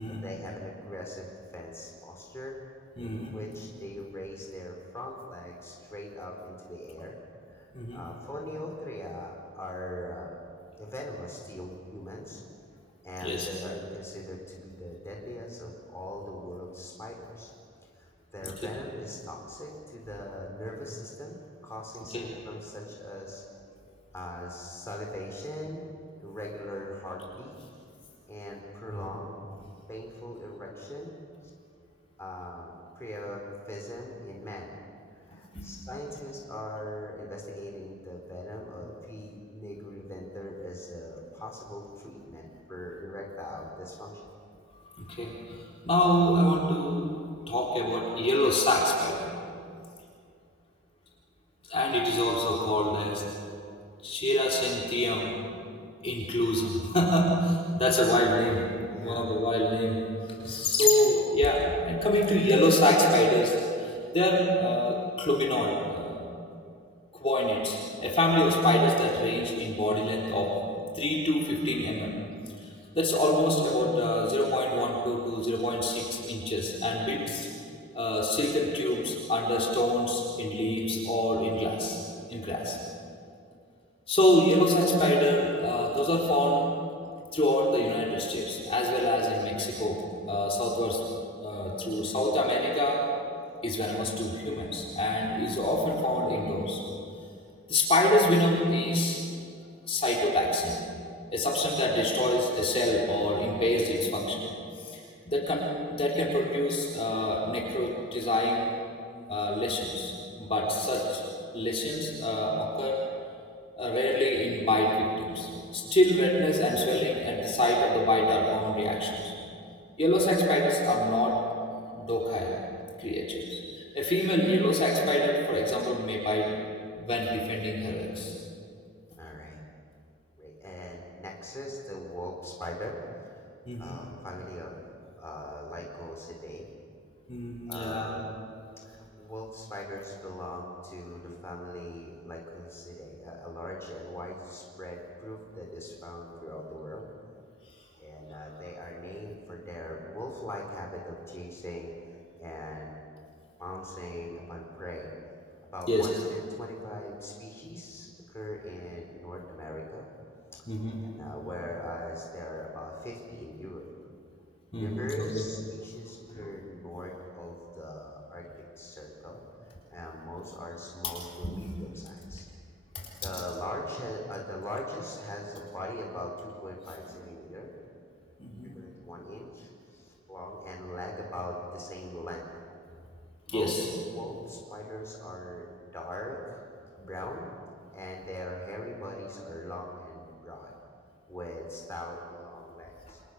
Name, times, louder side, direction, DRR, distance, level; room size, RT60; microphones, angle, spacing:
voice 1, 0.1-2.6 3.0-7.2 7.5-10.4 10.8-12.4 13.0-17.5 18.0-23.4 24.1-25.9 26.2-27.6 28.3-29.4 29.9-31.1 32.2-34.7 35.2-44.2 57.5-57.6 58.9-59.3 60.4-60.5 63.9-64.0 129.2-129.6 130.4-133.4 133.8-136.7 137.7-138.4 138.8-147.1 148.0-152.9 153.6-155.1 155.6-160.1 160.5-160.6 161.0-163.9 164.7-168.4 168.8-172.5 173.2-177.7 178.7-182.5 183.5-183.8 184.1-185.7 185.9-186.6 187.0-187.4 187.9-190.7 191.3-193.2, left 1 dB, 15° left, -1 dB, 4.3 m, -41 dB
voice 2, 3.0-3.3 7.7-8.0 13.2-13.5 18.4-18.5 22.1-22.2 35.5-35.7 45.0-47.1 47.5-49.4 51.7-53.2 54.0-55.4 56.0-58.7 59.0-66.2 67.1-70.5 70.9-72.2 72.6-72.7 72.9-77.5 77.9-82.0 82.3-82.8 84.1-86.7 87.3-90.0 90.3-91.0 91.4-93.1 93.6-96.8 97.7-99.2 99.9-100.8 101.3-104.4 104.8-105.0 105.3-108.7 109.3-111.2 111.5-113.0 113.8-119.3 120.0-121.4 121.9-122.6 123.0-126.5 127.0-128.3 133.7-134.0 137.3-138.1 155.9-156.1 160.7-161.0 164.7-165.4 166.3-166.5 171.4-171.5 178.4-178.7 183.5-183.9, left 1 dB, 30° left, -3 dB, 4.0 m, -26 dB
29.5 x 26.5 x 6.8 m, 2.4 s
head